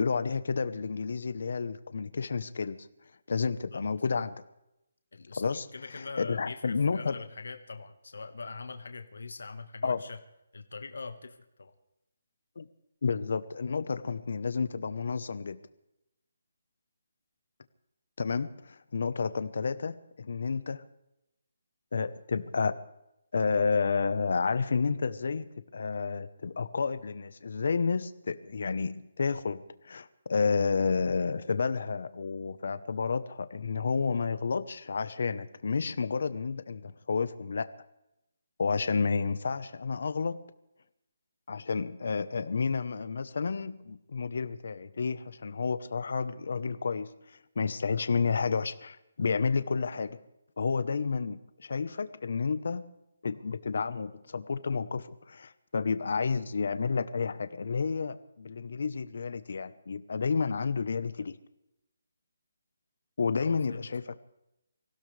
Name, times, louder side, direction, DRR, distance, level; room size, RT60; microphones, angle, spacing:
voice 1, 0.0-2.9 3.3-4.4 5.4-7.1 9.8-10.0 12.6-12.7 13.0-15.6 18.2-20.8 21.9-22.8 23.3-37.7 38.6-40.4 41.5-50.2 50.6-52.8 53.2-61.4 63.2-64.2, left 5 dB, 50° left, 14 dB, 1.0 m, -30 dB
voice 2, 5.1-10.2 10.5-11.7 63.4-63.9, left 4 dB, 75° left, 7 dB, 1.6 m, -42 dB
25.5 x 16.5 x 3.4 m, 0.86 s
hypercardioid pair, 180°, 0 cm